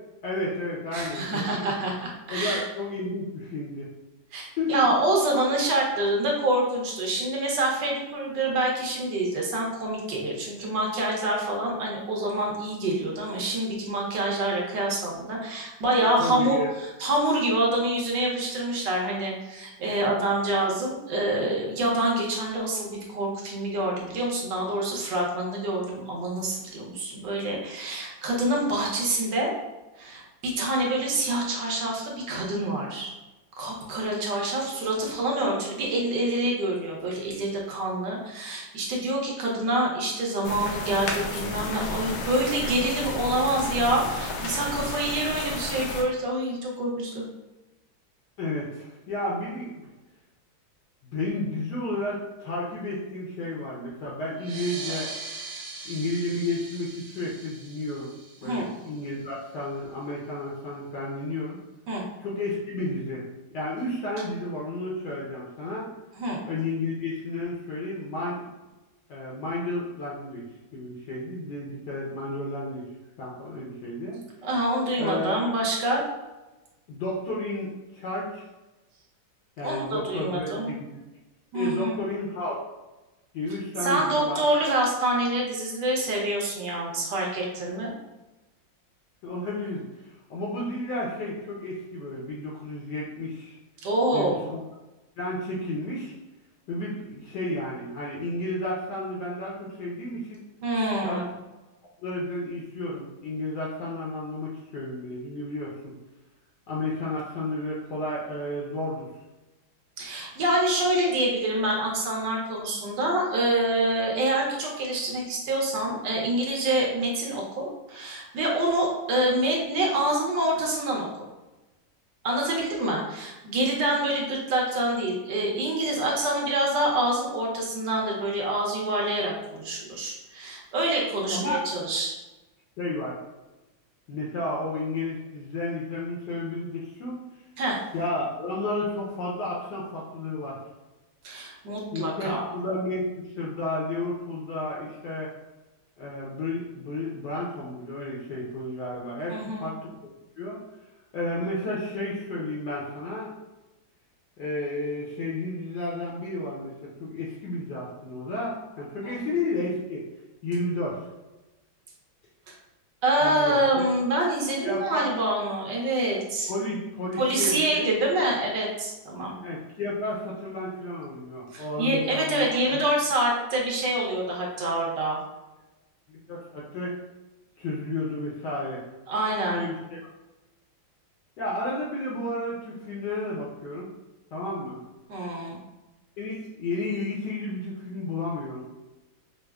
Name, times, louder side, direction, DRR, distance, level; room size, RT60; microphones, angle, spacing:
voice 1, 0.2-1.7 2.3-3.9 4.6-4.9 16.0-16.7 48.4-49.8 51.0-55.1 55.8-58.1 58.4-61.6 62.2-63.2 63.5-65.9 66.4-68.4 69.1-70.4 70.7-72.9 73.2-74.2 75.0-75.5 76.9-78.5 79.6-80.9 81.5-82.6 83.3-84.4 89.2-93.6 94.1-94.6 95.2-96.1 96.7-100.4 101.0-101.2 102.0-105.9 106.7-109.1 131.3-131.6 132.8-133.2 134.1-137.2 137.9-140.6 141.9-143.0 143.4-145.3 146.0-150.1 150.4-150.6 151.1-153.3 154.4-160.0 160.4-161.0 163.2-163.6 164.6-165.1 166.5-167.9 169.4-172.8 176.3-176.9 177.6-178.8 179.5-180.0 181.4-183.9 184.3-184.8 186.2-188.6, left 2 dB, 70° left, -4 dB, 1.1 m, -32 dB
voice 2, 0.9-2.7 4.3-29.5 30.0-33.1 33.6-47.3 58.4-58.7 61.9-62.0 66.2-66.4 74.4-76.1 79.6-80.7 81.5-82.0 83.8-87.9 93.8-94.4 100.6-101.3 110.0-121.3 122.2-132.1 137.6-137.8 141.2-142.4 149.3-149.6 159.0-159.2 162.5-162.6 163.0-166.5 167.2-169.3 171.5-175.2 179.1-179.6 185.1-185.6, right 1 dB, 70° right, -2 dB, 1.3 m, -26 dB
sound 1, 40.4-46.0, left 2 dB, 85° left, 1.4 m, -32 dB
sound 2, 54.3-59.5, right 3 dB, 85° right, 0.7 m, -41 dB
5.1 x 2.0 x 2.3 m, 1.1 s
omnidirectional pair, 2.1 m